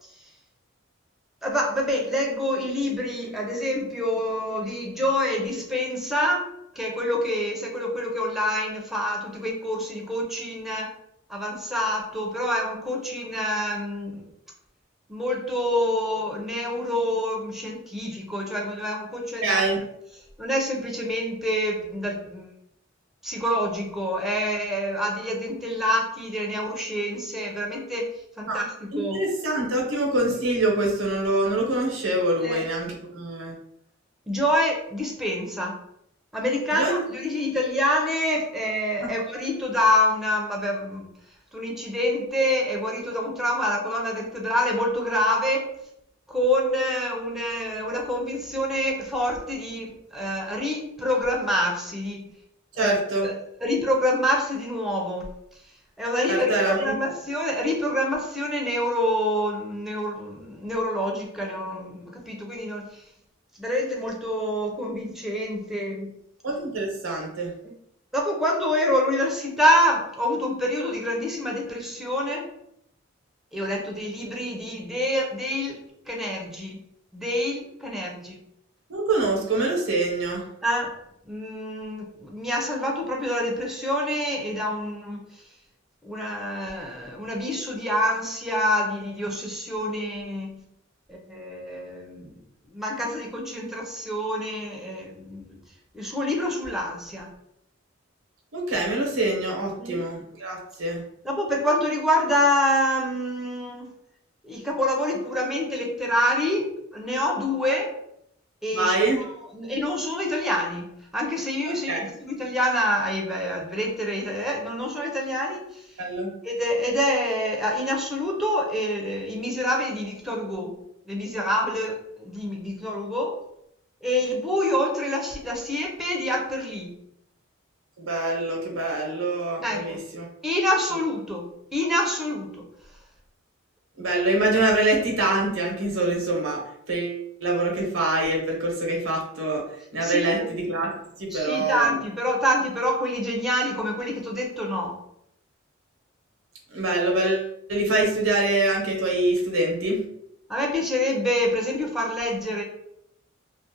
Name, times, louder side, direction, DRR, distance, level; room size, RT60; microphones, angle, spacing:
voice 1, 1.4-6.4 6.7-10.9 11.3-14.2 15.1-19.8 20.4-22.5 23.2-29.2 32.4-32.7 34.3-35.7 36.3-41.1 41.5-45.7 46.3-52.2 52.8-55.3 56.0-63.0 63.6-66.1 68.1-72.5 73.5-76.8 77.1-78.4 80.6-80.9 81.3-85.2 86.0-90.6 91.1-92.3 92.7-95.6 95.9-97.3 99.8-100.0 101.2-103.9 104.4-107.9 108.6-115.8 116.4-120.7 121.1-123.4 124.0-126.9 129.6-130.0 130.4-132.6 140.0-140.7 141.3-145.0 150.5-152.6, left 1 dB, ahead, -1 dB, 0.4 m, -26 dB
voice 2, 19.4-19.8 28.5-28.6 28.9-33.5 36.8-37.0 39.0-39.1 52.8-53.3 56.3-56.9 66.4-67.5 78.9-80.4 98.5-101.0 108.7-109.2 111.7-112.1 116.0-116.3 128.0-130.3 134.0-136.6 136.9-139.6 139.9-140.9 141.2-141.9 146.7-150.0, right 2 dB, 90° right, 0 dB, 0.7 m, -25 dB
2.4 x 2.0 x 2.8 m, 0.75 s
head